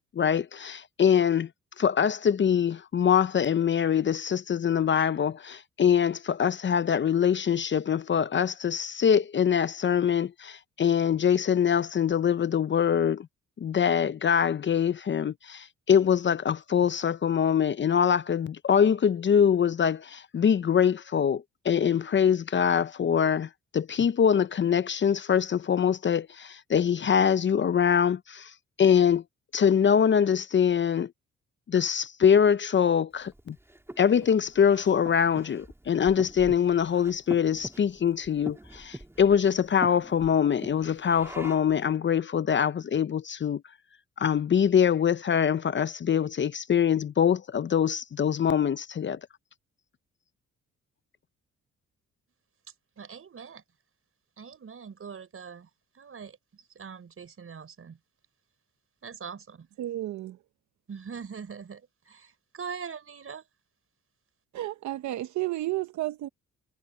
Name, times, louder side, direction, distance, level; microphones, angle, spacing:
voice 1, 0.2-1.5 1.8-13.3 13.6-28.5 28.8-29.2 29.5-31.1 31.7-33.6 34.0-43.6 44.2-49.2, left 8 dB, 40° left, 0.7 m, -24 dB
Breathing, 33.3-41.8, right 1 dB, 10° right, 3.2 m, -44 dB
voice 2, 53.0-53.6 54.4-58.0 59.0-59.7 60.9-63.4, right 6 dB, 50° right, 5.7 m, -42 dB
voice 3, 59.8-60.4 64.5-66.3, right 15 dB, 75° right, 0.8 m, -32 dB
cardioid pair, 75°, 29 cm